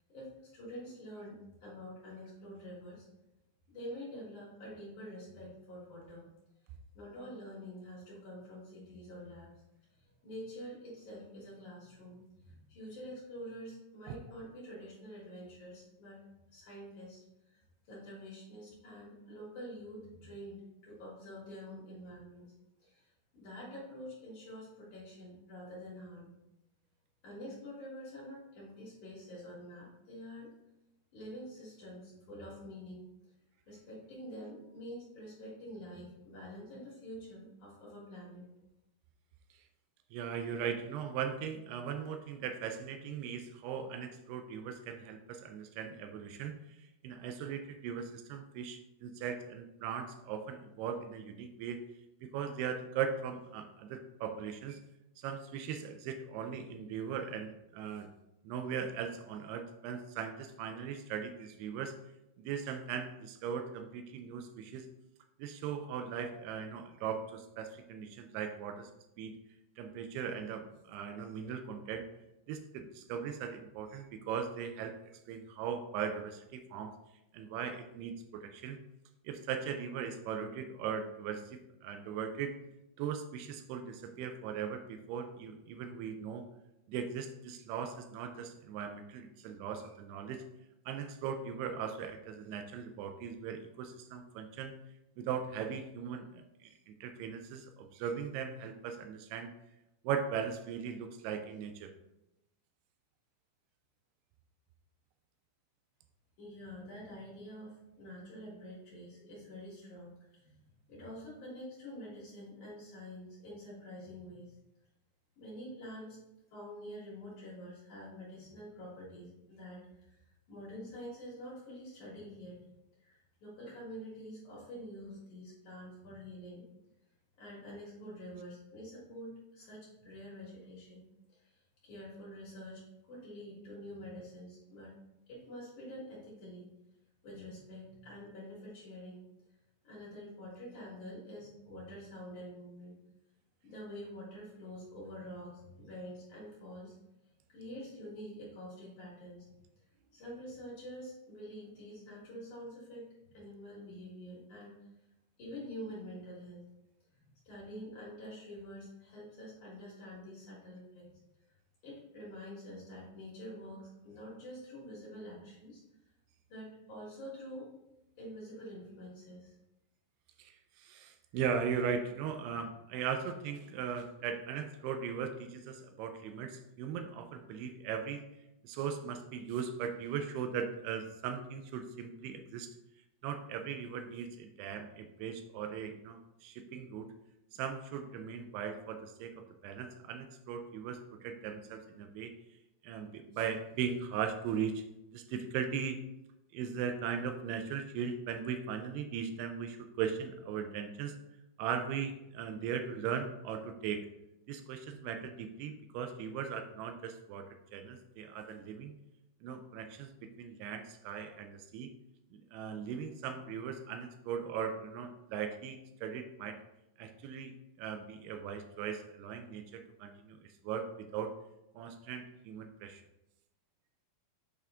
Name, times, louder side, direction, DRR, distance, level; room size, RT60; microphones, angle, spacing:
voice 1, 0.1-3.1 3.7-6.2 6.9-9.5 10.2-16.2 16.5-17.2 17.5-17.6 17.9-22.5 22.8-26.3 27.2-30.5 31.1-33.0 33.7-38.5 106.4-110.6 110.9-114.6 115.4-116.2 116.5-120.1 120.5-122.6 123.0-126.6 127.4-131.0 131.3-134.9 135.3-136.7 137.2-139.2 139.8-143.0 143.6-146.9 147.5-149.6 150.1-154.8 155.4-156.6 157.1-161.1 161.8-165.8 166.5-167.7 168.2-169.6, equal, 55° left, -6 dB, 3.0 m, -47 dB
voice 2, 40.1-46.5 47.0-51.8 52.2-54.8 55.2-58.1 58.5-61.9 62.4-64.9 65.4-68.9 69.2-69.3 69.8-72.1 72.5-74.9 75.3-77.0 77.3-78.8 79.3-82.6 83.0-86.5 86.9-90.4 90.9-94.7 95.2-99.5 100.0-101.9 170.4-178.2 178.6-182.7 183.2-187.1 187.5-192.3 192.8-194.8 195.1-196.0 196.5-201.2 201.6-204.0 204.5-208.9 209.4-210.1 210.4-211.9 212.3-216.6 217.0-217.5 217.8-221.3 221.8-223.0, right 7 dB, 90° right, 7 dB, 2.6 m, -39 dB
8.1 x 3.5 x 3.7 m, 0.90 s
omnidirectional pair, 4.6 m